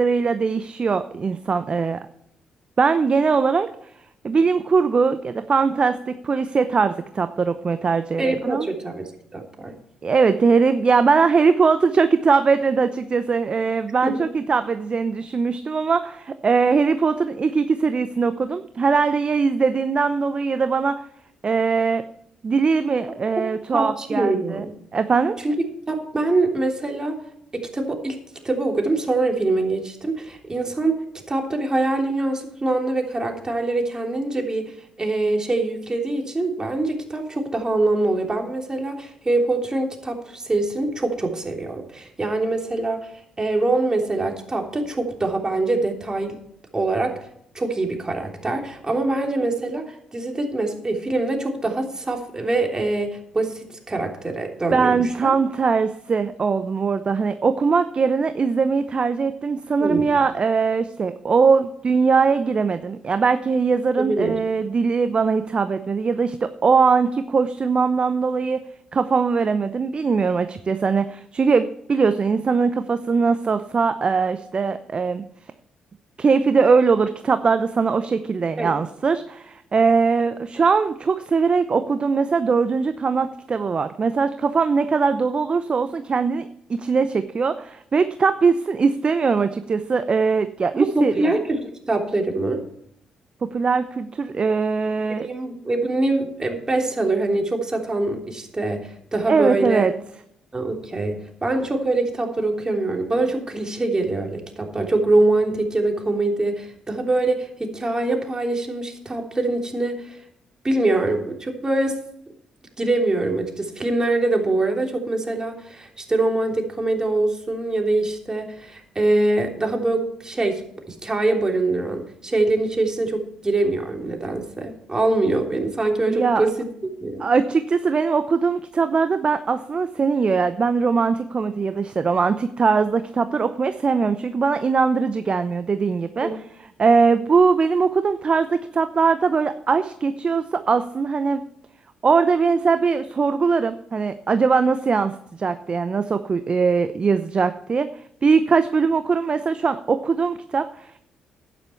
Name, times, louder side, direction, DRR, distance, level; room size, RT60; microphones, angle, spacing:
voice 1, 0.0-2.0 2.8-3.7 4.2-8.7 10.0-21.0 21.4-22.0 22.4-24.6 24.9-25.4 54.7-68.6 68.9-75.2 76.2-91.3 93.4-95.3 99.3-99.9 126.1-126.4 127.2-136.3 136.8-141.4 142.0-151.0, right 5 dB, 40° right, 11 dB, 0.7 m, -21 dB
voice 2, 8.2-9.7 14.0-14.2 23.7-24.7 25.4-27.2 27.5-28.2 28.4-31.0 31.3-34.7 35.0-43.1 43.4-46.4 46.7-47.2 47.5-55.3 59.8-60.0 64.0-64.3 78.6-78.7 90.7-92.6 95.1-99.9 100.5-110.2 110.6-112.0 112.8-120.6 120.9-127.3 136.2-136.4, right 2 dB, 25° right, 2 dB, 3.3 m, -24 dB
11.5 x 9.9 x 4.5 m, 0.72 s
hypercardioid pair, 45°, 3 cm